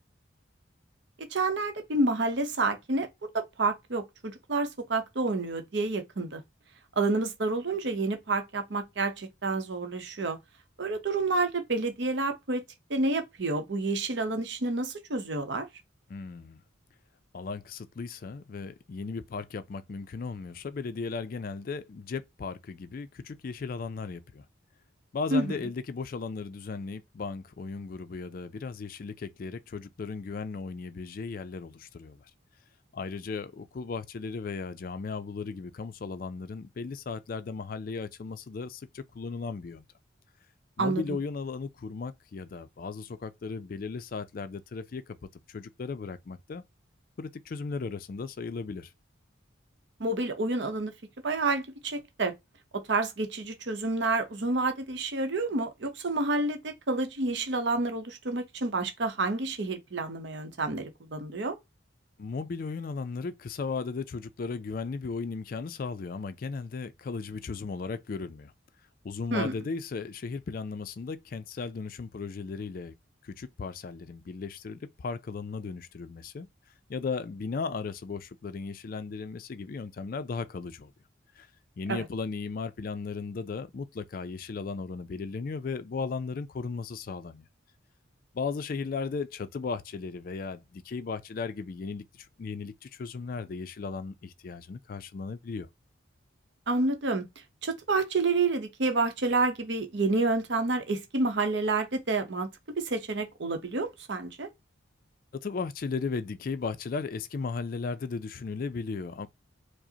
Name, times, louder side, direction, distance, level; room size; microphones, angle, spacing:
voice 1, 1.3-3.1 3.3-6.4 7.0-10.4 10.8-12.6 12.9-15.7 25.3-25.5 40.8-41.2 50.0-50.9 51.2-52.3 52.7-61.6 69.3-69.5 81.9-82.0 96.7-97.2 97.6-102.5 102.8-104.5, right 3 dB, 60° right, 0.8 m, -29 dB
voice 2, 16.1-16.6 17.3-24.4 25.1-32.3 32.9-39.8 40.8-45.2 45.5-46.6 47.2-48.9 62.2-68.5 69.0-72.9 73.2-76.5 76.9-80.9 81.4-81.5 81.8-87.4 88.3-95.7 105.4-109.3, left 4 dB, 45° left, 0.3 m, -36 dB
4.8 x 2.1 x 2.8 m
head